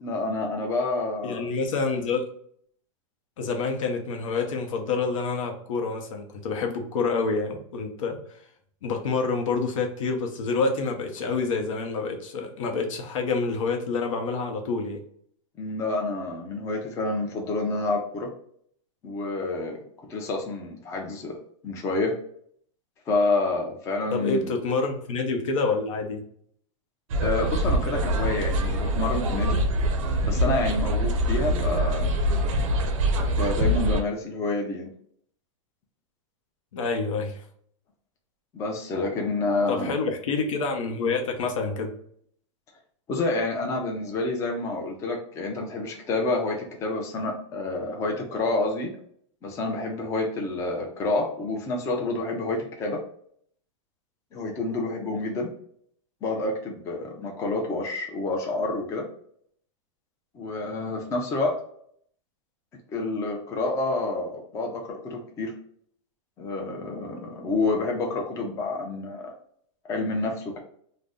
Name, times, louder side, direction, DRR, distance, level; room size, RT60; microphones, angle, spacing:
voice 1, 0.0-1.5 15.6-18.3 19.0-21.4 21.6-22.1 23.1-24.5 27.2-29.6 30.2-32.1 33.4-34.9 38.5-39.9 43.1-48.9 49.4-53.0 54.3-55.5 56.2-59.1 60.3-61.6 62.9-65.5 66.4-69.3 69.9-70.6, left 2 dB, 20° left, 1 dB, 0.4 m, -28 dB
voice 2, 1.2-2.2 3.4-8.2 8.8-15.0 24.1-26.2 36.7-37.4 39.7-41.9, left 4 dB, 80° left, 3 dB, 0.7 m, -27 dB
St James Park - Still Waiting for Changing of the guards, 27.1-34.0, equal, 90° right, 0.6 m, -24 dB
2.5 x 2.0 x 3.5 m, 0.64 s
supercardioid pair, 150°, 17 cm